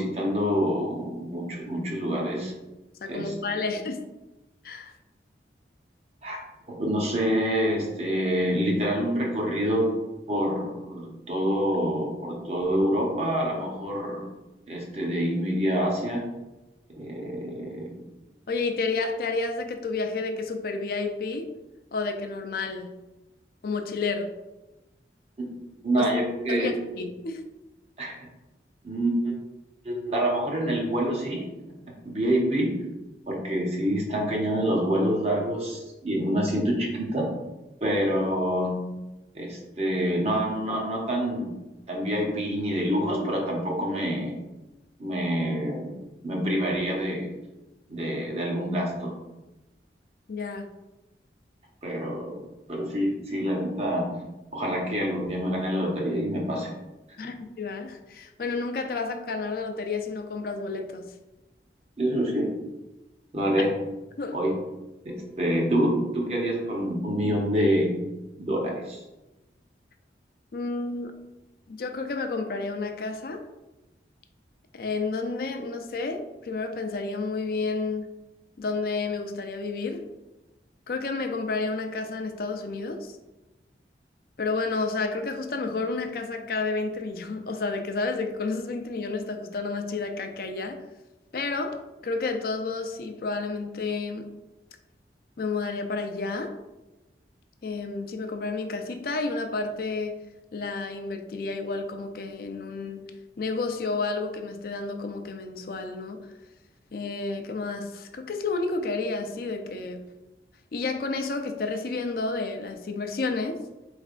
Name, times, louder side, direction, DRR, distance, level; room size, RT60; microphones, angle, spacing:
voice 1, 0.0-2.5 3.1-3.3 6.2-6.4 6.7-10.0 10.3-14.3 14.7-16.3 16.9-18.0 25.4-25.5 25.8-26.8 28.0-28.1 28.8-29.3 29.8-31.5 32.0-32.7 33.3-37.3 37.8-38.9 39.3-41.5 41.9-44.4 45.0-46.0 46.2-47.3 47.9-49.2 51.8-52.4 52.7-54.1 54.5-56.7 62.0-62.6 63.3-63.7 64.3-64.5 65.2-68.0 68.4-69.0, equal, 35° right, -1 dB, 0.8 m, -26 dB
voice 2, 3.0-4.0 4.6-4.9 18.5-21.5 21.9-22.9 23.6-24.3 26.0-26.1 26.5-27.4 50.3-50.7 57.2-61.0 64.2-64.4 70.5-71.1 71.7-73.4 74.7-78.1 78.6-80.0 80.9-83.2 84.4-90.8 91.3-91.8 92.0-94.3 95.4-96.5 97.6-100.2 100.5-103.0 103.4-106.2 106.9-110.0 110.7-113.6, left 3 dB, 55° left, 5 dB, 0.4 m, -30 dB
4.5 x 3.2 x 2.4 m, 1.0 s
head